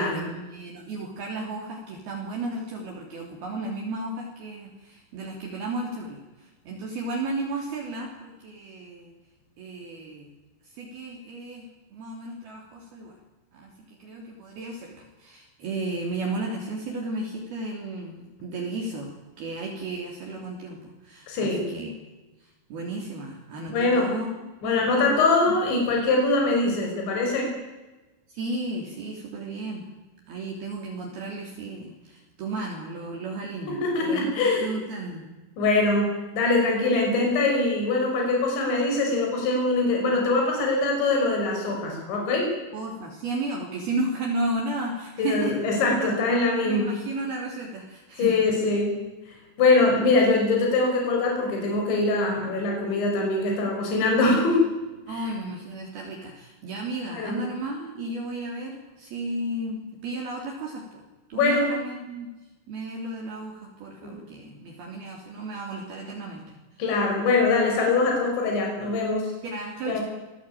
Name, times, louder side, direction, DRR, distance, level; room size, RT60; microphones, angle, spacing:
voice 1, 0.0-9.1 9.6-10.3 10.6-11.6 11.9-13.2 13.5-13.7 14.0-21.9 22.4-24.3 24.6-25.2 25.9-26.0 28.3-29.9 30.3-35.2 42.7-46.1 46.6-48.4 55.1-61.0 61.3-62.3 62.7-66.4 69.4-70.0, right 2 dB, 55° right, -1 dB, 4.7 m, -33 dB
voice 2, 21.3-21.6 23.7-24.1 24.6-27.5 33.7-34.7 35.6-42.5 45.2-46.9 48.2-49.0 49.6-54.7 55.1-55.2 57.1-57.3 61.3-61.7 64.0-64.2 66.8-69.3 69.9-70.0, left 3 dB, 65° left, 1 dB, 8.0 m, -23 dB
27.5 x 17.5 x 9.2 m, 1.1 s
omnidirectional pair, 5.6 m